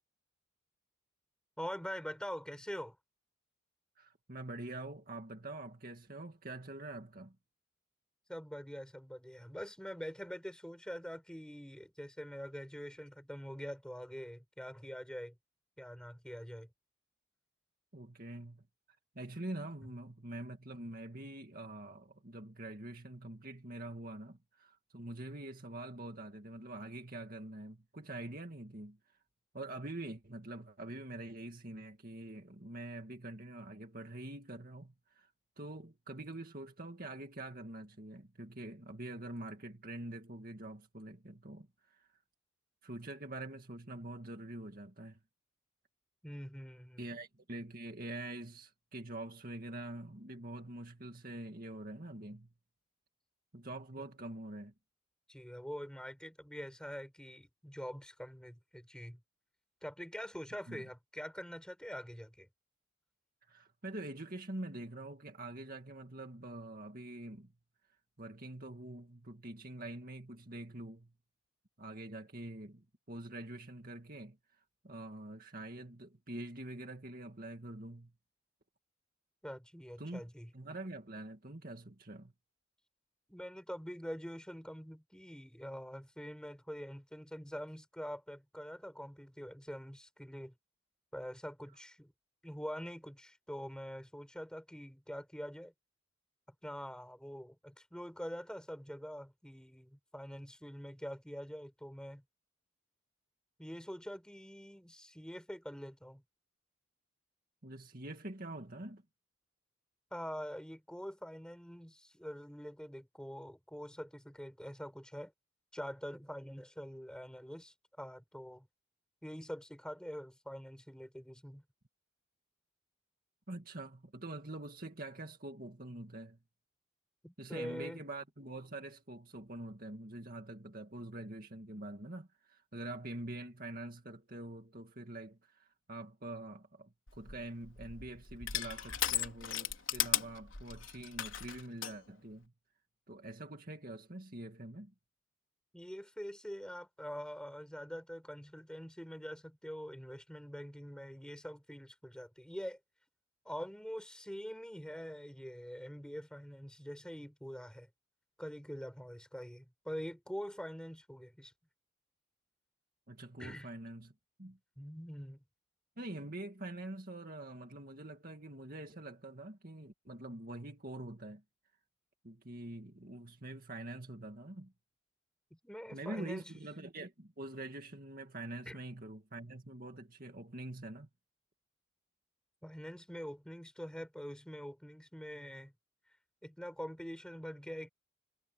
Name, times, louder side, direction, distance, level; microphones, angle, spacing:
voice 1, 1.6-3.0 8.3-15.4 15.8-16.7 46.2-47.1 55.3-59.2 59.8-62.5 79.4-80.5 83.3-90.5 91.1-92.1 92.4-95.7 96.6-102.2 103.6-106.2 110.1-115.3 115.7-118.7 119.2-121.6 127.2-128.0 145.7-152.8 153.5-157.9 158.4-161.5 163.4-163.7 164.8-165.4 175.5-176.5 178.7-178.8 182.6-185.7 186.4-187.9, equal, 5° left, 7.0 m, -45 dB
voice 2, 4.0-7.4 17.9-18.6 19.2-29.0 29.5-35.3 35.6-42.1 42.8-45.2 47.0-52.5 53.5-54.7 60.7-60.8 63.5-67.5 68.2-71.1 71.8-74.4 74.8-78.1 80.0-80.2 80.5-82.3 107.6-109.0 123.5-126.4 127.4-142.5 143.1-144.9 163.1-164.1 164.4-164.6 166.0-171.4 172.2-174.7 175.9-181.1, right 2 dB, 45° right, 2.1 m, -45 dB
Crushing, 137.1-142.0, left 11 dB, 70° left, 3.8 m, -36 dB
head